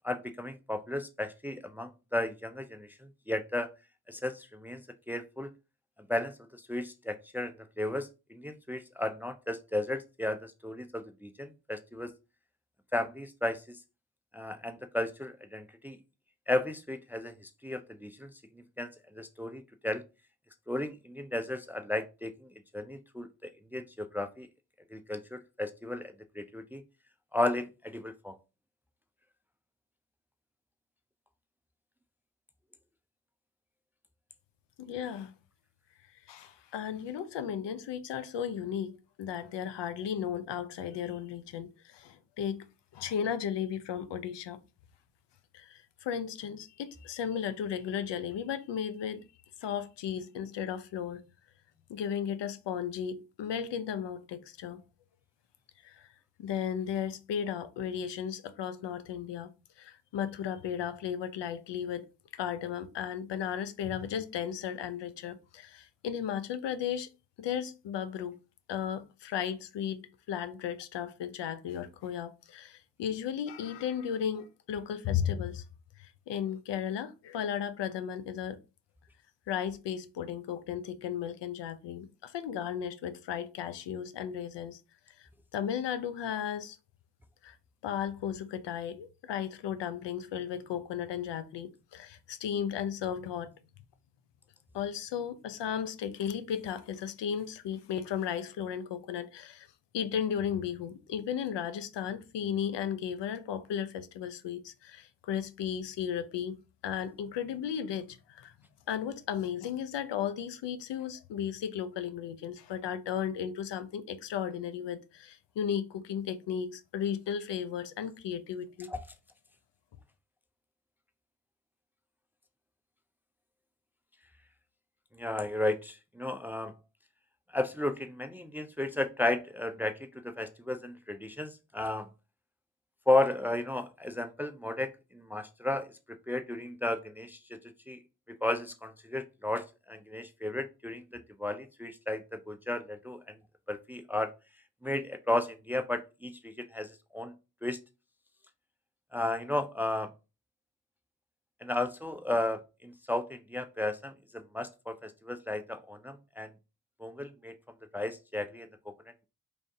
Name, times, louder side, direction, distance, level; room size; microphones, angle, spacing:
voice 1, 0.0-3.7 4.1-5.5 6.1-12.1 12.9-13.8 14.3-16.0 16.5-18.3 18.8-20.0 20.7-24.5 24.9-26.8 27.3-28.4 118.9-119.0 125.1-126.7 127.5-132.1 133.1-135.9 136.3-138.0 138.4-143.4 143.7-144.3 144.8-147.3 147.6-147.8 149.1-150.1 151.6-156.5 157.0-157.5 157.9-158.7, left 1 dB, 5° right, 0.4 m, -34 dB
voice 2, 34.8-35.3 36.3-42.7 42.9-44.6 45.5-49.2 49.6-51.2 51.9-54.8 55.8-56.1 56.4-59.5 59.8-62.1 62.3-67.1 67.4-68.4 68.7-70.0 70.3-75.6 76.0-78.6 79.5-84.8 85.2-86.8 87.4-87.6 87.8-93.5 94.7-99.7 99.9-106.6 106.8-108.5 108.9-118.9, left 8 dB, 75° left, 0.6 m, -35 dB
3.4 x 2.6 x 3.6 m
supercardioid pair, 50°, 43 cm